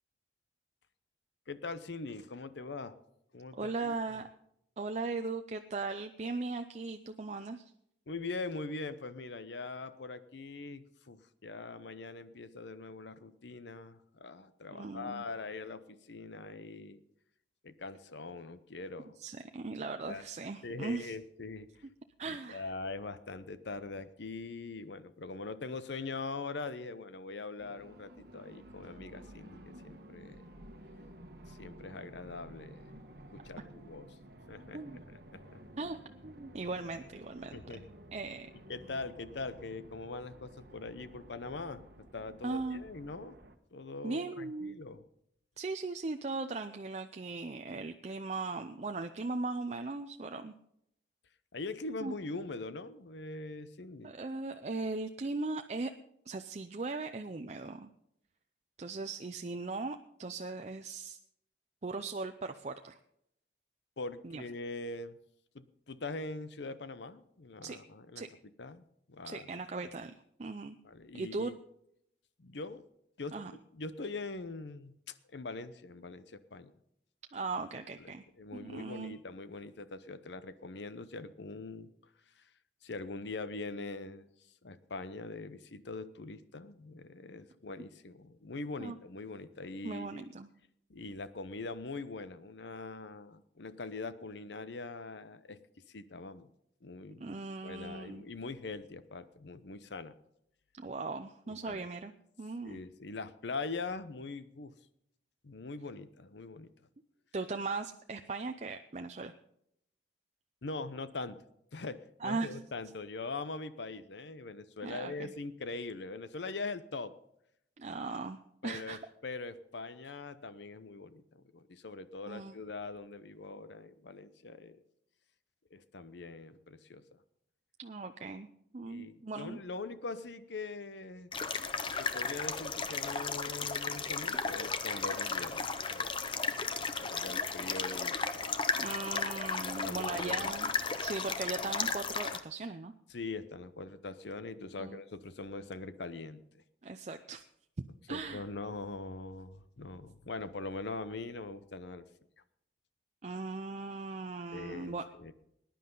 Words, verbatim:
¿Qué tal, Cindy? ¿Cómo te va? ¿Cómo te ha ido? Hola, hola Edu, ¿qué tal? Bien, bien aquí. ¿Y tú cómo andas? Muy bien, muy bien. Pues mira, ya por aquí, uf, ya mañana empieza de nuevo la rutina, a Mm, trabajar, a ir a la oficina y qué cansón, no quiero. sí, la verdad que Ya, sí. Mm, sí, sí. Ya es bastante tarde aquí. y Bueno, pero como no tengo sueño ahora, dije, bueno, voy a hablar un ratito ahí con mi amiga Cindy, que siempre, siempre es agradable escuchar tu voz. igualmente, igualmente. Eh, ¿Y qué tal? ¿Qué tal? ¿Qué, cómo van las cosas por allí, por Panamá? ¿Está todo ah, bien, no? ¿Todo bien. tranquilo? Sí, sí, sí, todo tranquilo aquí. El clima, bueno, el clima más o menos, pero Ahí el clima es muy húmedo, ¿no? Eh, Cindy. eh, el clima es, o sea, si llueve es húmedo. Entonces, y si no, entonces es puro sol, pero fuerte. Bien. Porque tú, tú estás en Ciudad de Panamá, en la, Sí, en la sí. capital. Sí, en Vale, la capital. Ujú. vale. ¿Y Y tú? yo, yo, Ajá. yo estoy en, en Valencia, en Valencia, España. Ah, ok, ok, ok. Es muy, muy bonita, Mm, muy bonita esta ciudad. Te la recomiendo si algún, si algún día vienes a España de visita o de turista. eh, Es buenísimo. Muy bonita, ah, muy bonita. muy Y, bonito. y la comida muy buena. Una, una calidad culinaria exquisita, vamos. Muy, muy buena y, y Mm, muy healthy aparte, muy, muy sana. wow, no Muy sabía, sana. mira. Sí, Mm. sí. Y las playas muy, uf, muy bonitas, muy bonitas. ¿Te gusta más España que Venezuela? No, no tanto. No, Ah, no tanto. Yo amo a mi país, ¿eh? Venezuela ah, es ok. increíble. Venezuela ya es el top. Ah, Pero, pero España también es muy bonita, muy bonita. Y sobre todo la mm, ciudad donde vivo ahora, en Valencia, es, es también preciosa. ok. Mm, Y lo, bueno, lo único así que, que podría decirte que no me gusta mucho es cuando es invierno, ¿sabes? Ya el frío. mm, bueno, allá, sí, porque allá están las cuatro estaciones, ¿no? Sí, están las cuatro estaciones y tú sabes que Mm, nosotros somos de sangre caliente. exacto. Nosotros no, no, bueno, por lo menos a mí no me gusta nada el frío. Mm, Sí, bueno, sí.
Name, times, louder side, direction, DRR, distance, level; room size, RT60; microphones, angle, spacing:
voice 1, 1.5-3.0 3.3-4.2 8.1-17.0 17.6-19.2 20.0-20.2 20.6-21.9 22.2-30.4 31.5-32.9 33.3-34.1 34.5-34.8 35.3-35.6 37.5-37.9 38.7-43.4 43.7-45.0 51.5-54.1 64.0-65.2 65.5-68.2 68.6-69.5 70.8-71.5 72.4-72.8 73.2-73.4 73.7-76.7 78.0-81.9 82.4-82.5 82.8-84.3 84.6-90.3 90.9-95.6 95.9-96.5 96.8-100.1 101.5-101.8 102.6-104.7 105.4-106.7 110.6-111.4 111.7-117.1 118.6-124.8 125.7-127.2 128.8-131.3 132.0-136.2 136.6-138.7 139.8-140.5 143.1-146.6 148.1-152.0 154.5-155.3, left 3 dB, 75° left, 13 dB, 0.8 m, -42 dB
voice 2, 3.5-4.3 4.8-7.7 14.7-15.2 19.2-21.1 22.2-22.7 34.7-35.0 35.8-37.8 38.1-38.5 42.4-42.8 44.0-44.8 45.6-50.5 52.0-52.1 54.0-55.9 56.3-57.9 58.8-61.2 61.8-63.0 64.2-64.4 67.6-67.8 68.2-68.3 69.2-70.8 71.1-71.5 73.3-73.5 77.3-78.2 78.6-79.1 88.8-89.0 89.8-90.5 97.2-98.3 100.8-102.1 102.4-102.8 107.3-109.3 112.2-112.6 114.8-115.3 117.8-119.0 122.3-122.5 127.8-128.5 128.7-129.6 138.7-140.7 141.0-142.9 144.8-145.0 146.8-147.4 148.1-148.4 153.2-155.1, right 3 dB, 35° right, 7 dB, 0.5 m, -38 dB
sound 1, 27.6-43.6, right 1 dB, 55° right, 1.2 m, -53 dB
sound 2, 131.3-142.4, left 5 dB, 30° left, 0.7 m, -34 dB
20.0 x 10.0 x 3.9 m, 0.76 s
head